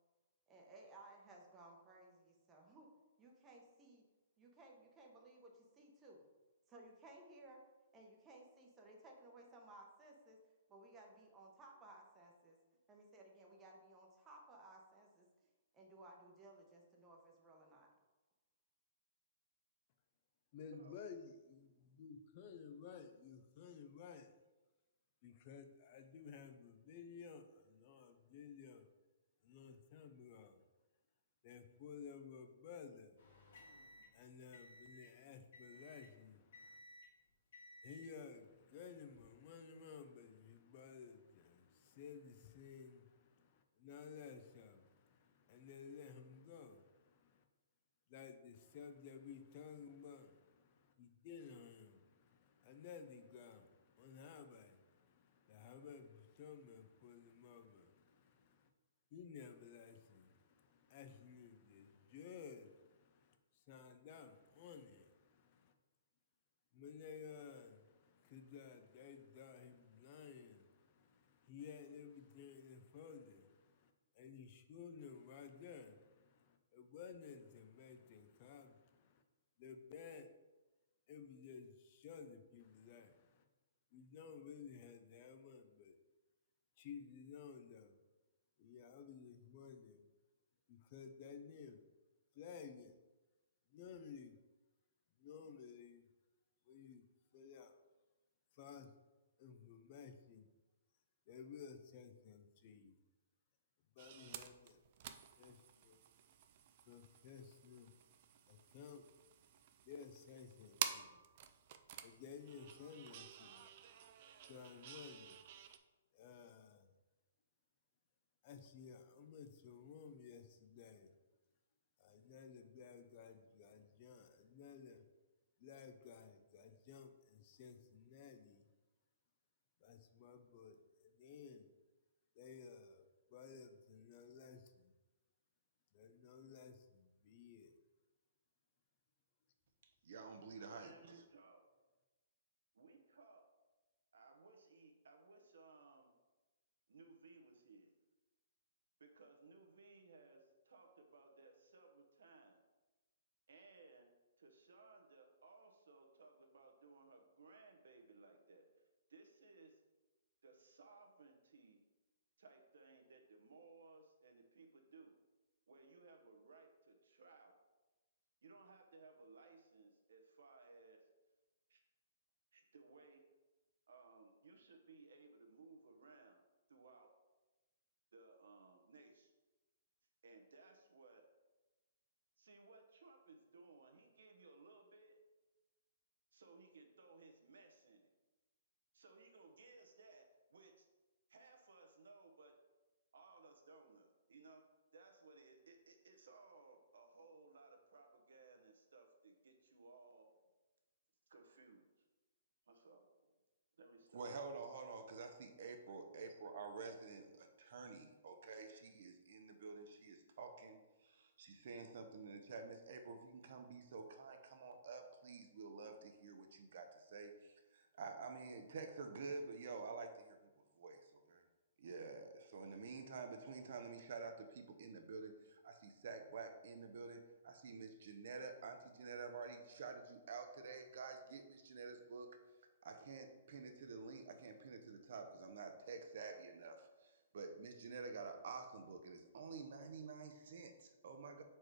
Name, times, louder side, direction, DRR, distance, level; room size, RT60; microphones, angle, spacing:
voice 1, 0.5-2.9 3.2-4.0 4.4-6.3 6.7-7.6 7.9-10.4 10.7-12.6 12.9-15.3 15.7-17.9, right 2 dB, 15° right, 0 dB, 0.9 m, -60 dB
voice 2, 20.5-24.3 25.2-28.9 29.4-30.7 31.4-33.2 34.1-36.8 37.8-47.5 48.1-58.7 59.1-65.7 66.7-79.2 79.6-80.3 81.1-83.4 83.9-86.0 86.8-88.0 88.6-90.1 90.7-91.8 92.3-93.0 93.7-94.4 95.2-96.1 96.6-97.1 97.3-97.8 98.5-98.9 99.4-100.5 101.3-103.0 103.9-106.0 106.8-107.9 108.5-109.1 109.8-111.2 112.0-113.7 114.4-115.4 116.1-116.9 118.4-121.1 122.0-125.1 125.6-128.7 129.8-131.7 132.3-134.9 135.9-137.8, left 6 dB, 35° left, 7 dB, 0.5 m, -56 dB
sound 1, 33.2-35.2 35.5-36.2 36.5-37.2 37.5-38.2 38.9-39.2, left 1 dB, 65° left, 1.9 m, -60 dB
sound 2, 104.0-115.8, right 10 dB, 40° right, 0.4 m, -51 dB
voice 3, 140.0-141.2 204.1-221.4 221.8-232.3 232.8-241.4, right 4 dB, 60° right, 6 dB, 0.8 m, -50 dB
voice 4, 140.8-141.6 142.7-143.5 144.1-146.1 146.9-147.9 149.0-152.6 153.5-154.1 154.4-158.7 159.1-159.8 160.4-161.8 162.4-165.1 165.7-167.5 168.4-171.0 171.7-171.8 172.5-173.2 173.9-176.4 176.7-177.1 178.1-179.3 180.2-181.3 182.4-185.2 186.3-188.1 188.9-190.9 191.3-192.6 193.1-194.7 194.9-200.3 201.3-201.9 202.7-203.3 203.8-204.3 206.8-206.9, right 3 dB, 85° right, 4 dB, 1.1 m, -62 dB
4.8 x 4.5 x 4.7 m, 1.1 s
hypercardioid pair, 165°, 0 cm